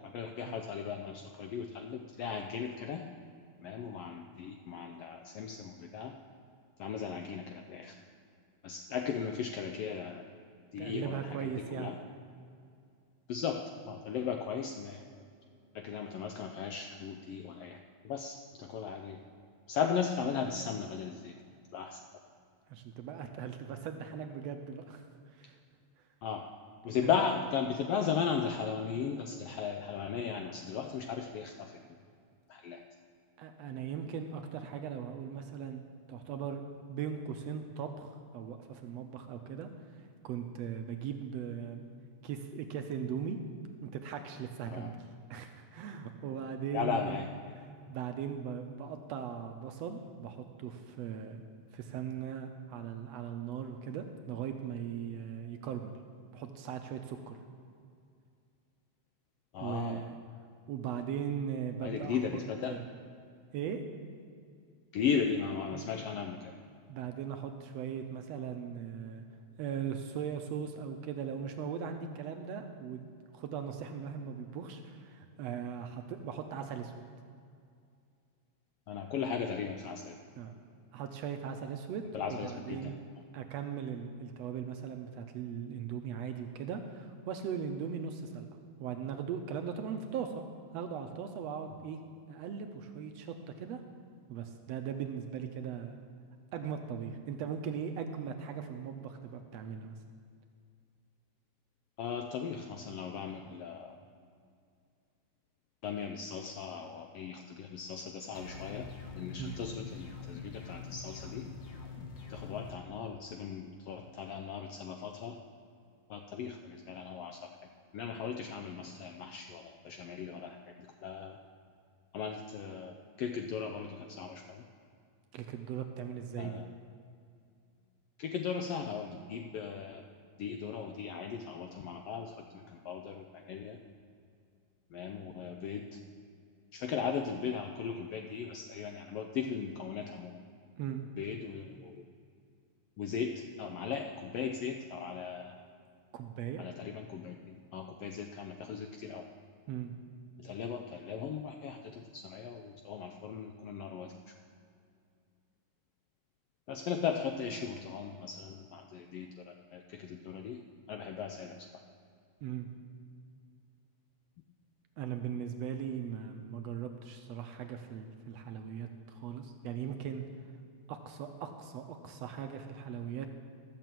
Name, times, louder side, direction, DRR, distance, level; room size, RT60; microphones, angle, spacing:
voice 1, 0.0-3.1 3.6-6.1 6.8-8.0 8.6-10.2 10.7-12.0 13.3-15.0 15.7-17.8 18.0-19.2 19.7-21.3 21.7-22.0 26.2-26.5 26.8-31.7 32.5-32.8 44.7-44.9 46.7-47.2 59.5-60.0 61.8-62.8 64.9-66.5 78.9-80.1 82.1-82.9 102.0-104.0 105.8-108.9 109.1-111.4 112.3-115.4 116.1-117.5 117.9-120.6 121.0-121.4 122.1-124.6 126.4-126.6 128.2-130.0 130.4-133.8 134.9-135.9 136.7-140.3 141.2-142.0 143.0-145.6 146.6-149.2 150.4-154.1 156.7-160.6 160.9-161.7, left 7 dB, 80° left, 5 dB, 1.4 m, -37 dB
voice 2, 10.8-11.9 22.7-25.6 27.0-27.2 33.4-35.8 36.1-36.6 36.9-41.8 42.2-43.4 43.8-45.1 45.3-47.3 47.9-51.5 51.7-56.0 56.3-57.4 59.6-60.2 60.7-62.4 62.7-62.9 63.5-63.8 65.7-65.9 66.9-69.2 69.6-77.0 80.4-80.6 80.9-83.0 83.3-88.5 88.8-90.5 90.7-92.0 92.3-93.8 94.3-96.0 96.5-100.0 109.4-109.6 125.3-126.6 140.8-141.1 146.1-146.6 149.7-149.9 162.4-162.7 165.0-170.2 170.9-173.3, right 8 dB, 75° right, 6 dB, 1.7 m, -39 dB
sound 1, 108.3-112.7, left 5 dB, 50° left, 1.5 m, -45 dB
13.5 x 6.9 x 7.5 m, 2.3 s
omnidirectional pair, 3.3 m